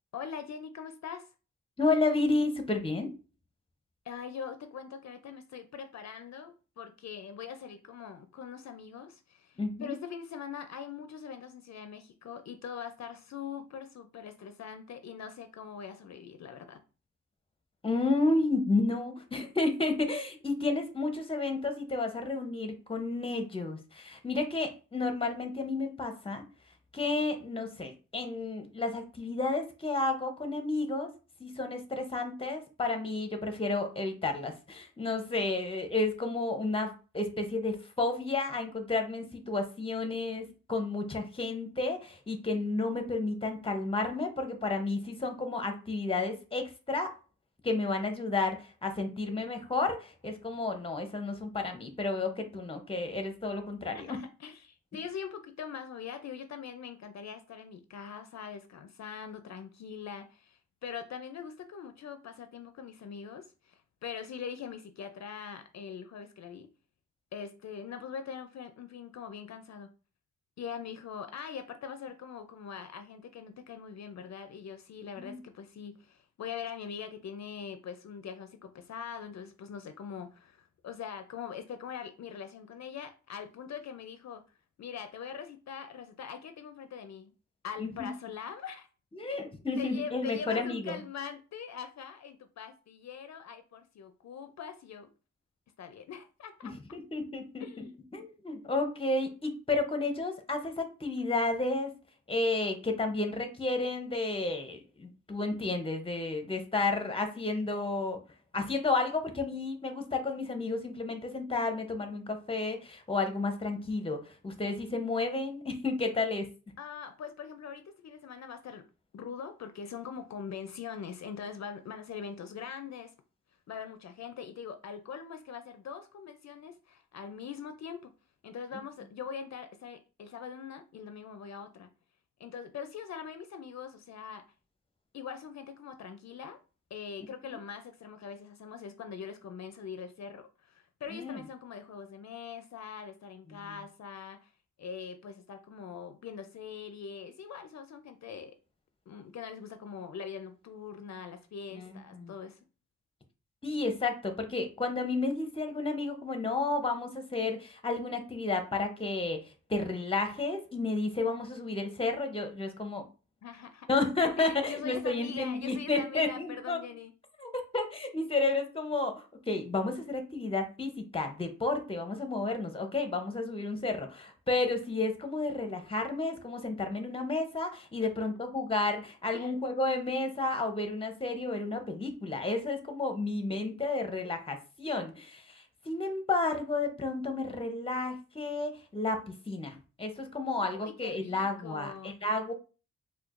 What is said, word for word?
Hola Jenny, ¿cómo estás? Hola Viri, súper bien. Ah, yo te cuento que ahorita me estoy preparando porque voy a salir como con unos amigos, pero Ujú. este fin de semana hay muchos eventos en Ciudad de México y todo va a estar súper, súper estresante y no sé cómo voy a sobrevivir, la verdad. Uy, no. Y tienes muchos eventos y te vas a reunir con ellos. Mira que normalmente a mí me pasa que, no sé, en las actividades que hago con amigos, si son estresantes, para mí yo prefiero evitarlas. No sé, es como una especie de fobia a encontrarme en situaciones con mucha gente y que no me permitan calmarme, porque para mí sí son como actividades extra que me van a ayudar a sentirme mejor, es como, no, esas no son para mí, pero veo que tú no, que eres todo lo contrario. Sí, yo soy un poquito más movida, digo, yo también me encantaría estar en mi casa, descansando, tranquila, pero también me gusta como mucho pasar tiempo con mis amigos, pero sí le dije a mi psiquiatra el jueves que la vi, este, no, pues voy a tener un fin, un fin como bien cansado. Y ella me dijo, ah, y aparte vas a ver como, como a, a gente que no te cae muy bien, ¿verdad? Y yo, sí, la verdad es que pues sí, voy a ver a mi amiga que tiene pues un diagnóstico pesado, entonces pues no sé cómo, o sea, cómo esté como era mi relación con ella, al punto de que me dijo, mira, te voy a recitar, recetar, aquí la tengo enfrente de mí, Ujú. alprazolam, te, lle- El te mejor llevas un amigo. calmante, ajá, en tu pastillero, ahí por si ocupas, y yo, está bien. Ok, y, pero con ellos haces actividades eh, que también requieren de, tú entiendes, de, de estar haciendo, haciendo algo, porque a mí me gusta con mis amigos simplemente sentarme, tomarme un café o algo más tranquilo. ¿Ustedes sí se mueven? ¿Qué tal es? Ah, pues por ejemplo, ahorita este fin de semana va a estar rudo porque son como convenciones, entonces van, van a ser eventos grandes, va a haber mucha gente y te digo, al colmo es que va a ser dos convenciones al mismo tiempo. Entonces vamos, a- yo voy a entrar, estar el sábado en una y el domingo me voy a otra. Entonces, pero sí, o sea, la mayoría de mis amigos, o sea, igual son gente como tranquila. Eh, creo que lo más extremo que a veces hacemos es cuando yo les convenzo de ir al cerro. Pero ellos también Mm. son como de juegos de mesa, de estar en Mm. casa, eh, pues estar como viendo series. Igual son, son gente mm, que no les gusta como la vida nocturna, las fiestas, todo eso. Sí, exacto, porque cuando a mí me dice algún amigo como, no, vamos a hacer alguna actividad para que te relajes y me dice, vamos a subir el cerro, yo, yo es como, no, Yo no soy esa estoy amiga, yo soy esa amiga, perdón, entendiendo. Jenny. Mi cerebro es como, ok, vamos a hacer actividad física, deporte, vamos a movernos, ok, vamos a subir un cerro. Pero si es como de relajarme, es como sentarme en una mesa y de pronto jugar algún juego de mesa o ver una serie o ver una película. Eso es como mi mente de relajación. Sin embargo, de pronto me relaje la piscina. Eso es como algo Uy, qué que el agua, el rico. agua.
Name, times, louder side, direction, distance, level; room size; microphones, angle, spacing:
voice 1, 0.1-1.3 4.1-16.8 53.9-66.7 67.3-69.9 70.6-84.4 84.8-87.3 87.6-88.9 89.3-89.4 89.8-95.1 95.8-96.7 97.6-97.9 116.8-118.9 119.1-123.1 123.7-128.1 128.4-131.9 132.4-134.4 135.1-136.6 136.9-144.5 144.8-148.6 149.1-152.6 163.4-163.9 164.4-167.1 179.3-179.5 190.5-192.2, left 7 dB, 65° left, 0.4 m, -42 dB
voice 2, 1.8-3.1 9.6-9.9 17.8-26.4 26.9-31.1 31.4-47.2 47.6-54.2 75.2-75.4 87.8-88.1 89.1-91.0 96.9-97.8 98.1-102.0 102.3-108.2 108.5-116.5 141.1-141.4 151.7-152.3 153.6-163.0 163.9-166.8 167.4-192.5, left 3 dB, 20° left, 0.6 m, -32 dB
4.4 x 2.2 x 2.4 m
wide cardioid pair, 85°, 29 cm